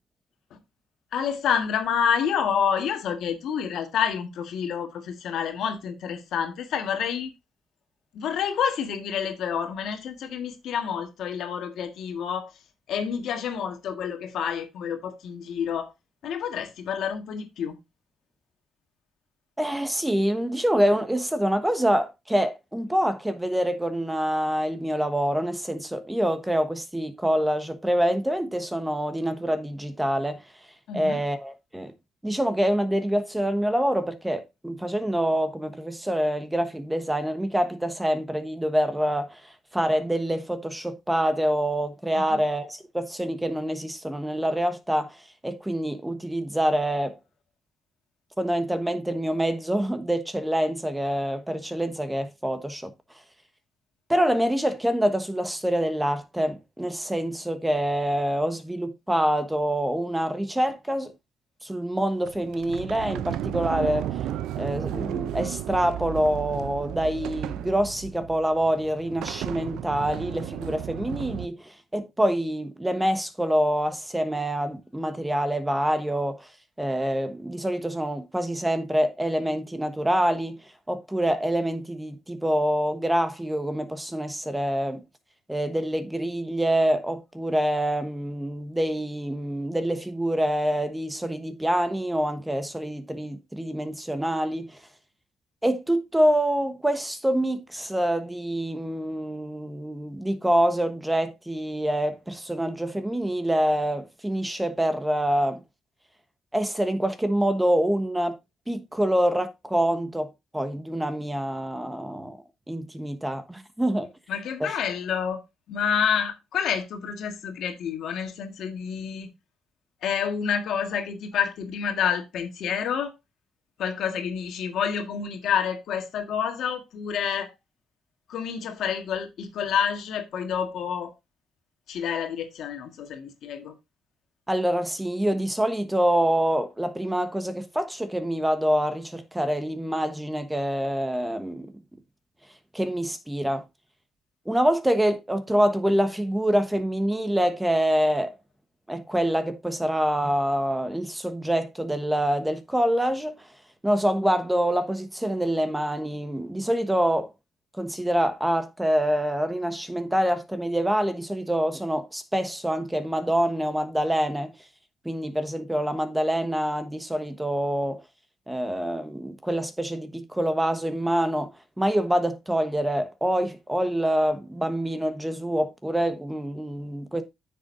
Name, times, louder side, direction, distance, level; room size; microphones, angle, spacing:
voice 1, 1.1-7.3 8.1-12.5 12.9-15.9 16.2-17.8 30.9-31.2 114.3-115.4 115.7-119.3 120.0-123.1 123.8-127.5 128.3-131.1 131.9-133.7, left 7 dB, 75° left, 1.6 m, -28 dB
voice 2, 19.6-30.4 30.9-31.9 32.2-45.2 45.4-47.2 48.4-52.9 54.1-61.1 61.6-64.1 64.6-76.5 76.8-80.6 80.9-85.0 85.5-94.8 95.6-105.6 106.5-108.4 108.7-112.4 112.7-114.1 114.6-114.7 134.5-141.7 142.7-143.6 144.5-148.3 148.9-153.5 153.8-157.3 157.7-164.5 165.0-168.0 168.5-171.5 171.8-177.2, equal, 10° right, 1.1 m, -26 dB
Sliding door, 62.2-71.5, right 12 dB, 85° right, 0.5 m, -34 dB
9.7 x 6.5 x 2.6 m
cardioid pair, 90°, 0 cm